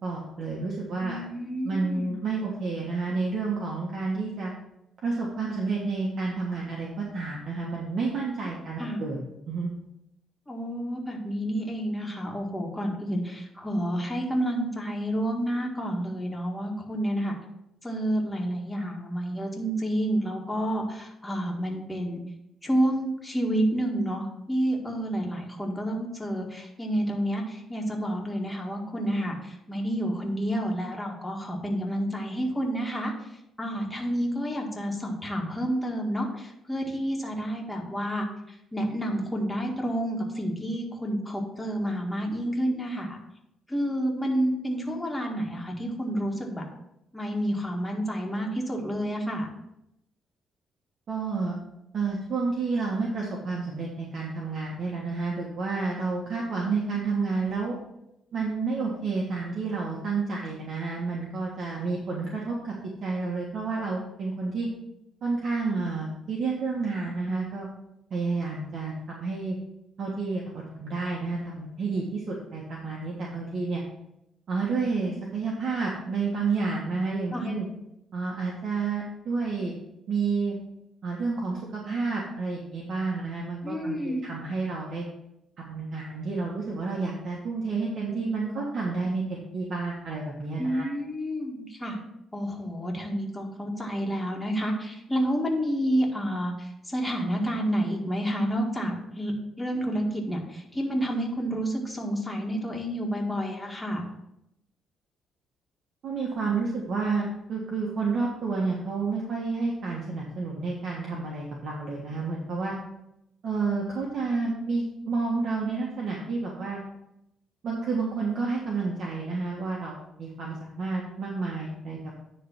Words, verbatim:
บอกเลยรู้สึกว่าอืมันมไม่โอเคนะคะในเรื่องของการที่จะประสบความสำเร็จในการทำงานอะไรก็ตามนะคะมันไม่มั่นใจอะไรเลค่ะยอือฮึอ๋อแบบนี้นี่เองนะคะโอ้โฮก่อนอื่นขอให้กำลังใจล่วงหน้าก่อนเลยเนาะว่าคุณเนี่ยน่ะค่ะเจอหลายๆอย่างมาเยอะจริงๆแล้วก็อ่ามันเป็นช่วงชีวิตหนึ่งเนาะที่เออหลายๆคนก็ต้องเจอยังไงตรงเนี้ยอยากจะบอกเลยนะคะว่าคุณน่ะค่ะไม่ได้อยู่คนเดียวและเราก็ขอเป็นกำลังใจให้คุณนะคะอ่าทางนี้ก็อยากจะสอบถามเพิ่มเติมเนาะ เพื่อที่จะได้แบบว่าแนะนำคุณได้ตรงกับสิ่งที่คุณพบเจอมามากยิ่งขึ้นน่ะค่ะคือมันเป็นช่วงเวลาไหนอะคะที่คุณรู้สึกแบบไม่มีความมั่นใจมากที่สุดเลยอะค่ะก็เอ่อช่วงที่เราไม่ประสบความสำเร็จในการทำงานเนี่ยแหละนะคะหรือว่าเราคาดหวังในการทำงานแล้วมันไม่โอเคตามที่เราตั้งใจอะนะคะมันก็จะมีผลกระทบกับจิตใจเราเลยเพราะว่าเราเป็นคนที่ค่อนข้างเอ่อซีเรียสเรื่องงานนะคะก็พยายามจะทำให้เท่าที่เราทำได้นะคะทำให้ดีที่สุดอะไรประมาณนี้แต่บางทีเนี่ยอ๋อด้วยศักยภาพในบางอย่างนะคะอย่างเช่นค่ะอ่าอาจจะด้วยมี อ่าเรื่องของสุขภาพอะไรอย่างงี้บ้างนะคะมันก็อืบางทีมทำให้เราได้ทำงานที่เรารู้สึกว่าเราอยากจะทุ่มเทให้เต็มที่มันก็ทำได้ไม่เต็มที่บ้างอะไรแบบเนี้ยอืนะคะ มค่ะโอ้โฮทางนี้ก็เข้าใจแล้วนะคะแล้วมันมีอ่าสถานการณ์ไหนอีกไหมคะนอกจากรเรื่องธุรกิจเนี่ยที่มันทำให้คุณรู้สึกสงสัยในตัวเองอยู่บ่อยๆอะค่ะก็มีความรู้สึกว่าคือคือคนรอบตัวเนี่ยเขาไม่ค่อยให้การสนับสนุนในการทำอะไรกับเราเลยนะคะเหมือนกับว่าเอ่อเขาจะมีมองเราในลักษณะที่แบบว่าบางคือบางคนก็ให้กำลังใจนะคะว่าเรามีความสามารถมากมายอะไรแบบ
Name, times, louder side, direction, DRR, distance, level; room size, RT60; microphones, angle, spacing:
voice 1, 0.0-1.2 1.6-4.5 5.0-9.2 9.5-9.7 51.1-51.6 51.9-57.8 58.3-62.7 63.0-64.7 65.2-67.7 68.1-69.6 70.0-73.8 74.5-77.6 78.1-79.7 80.1-80.6 81.0-85.0 85.6-90.8 106.0-112.7 113.4-116.8 117.6-122.1, right 4 dB, 60° right, -3 dB, 1.5 m, -30 dB
voice 2, 1.0-2.1 8.8-9.1 10.5-17.3 17.8-22.2 22.6-33.1 33.6-38.3 38.7-43.2 43.7-46.6 47.1-49.5 77.3-77.5 83.6-84.3 90.6-92.0 92.3-104.0, equal, 10° left, -1 dB, 1.8 m, -29 dB
10.0 x 3.4 x 5.9 m, 0.84 s
cardioid pair, 90°, 0 cm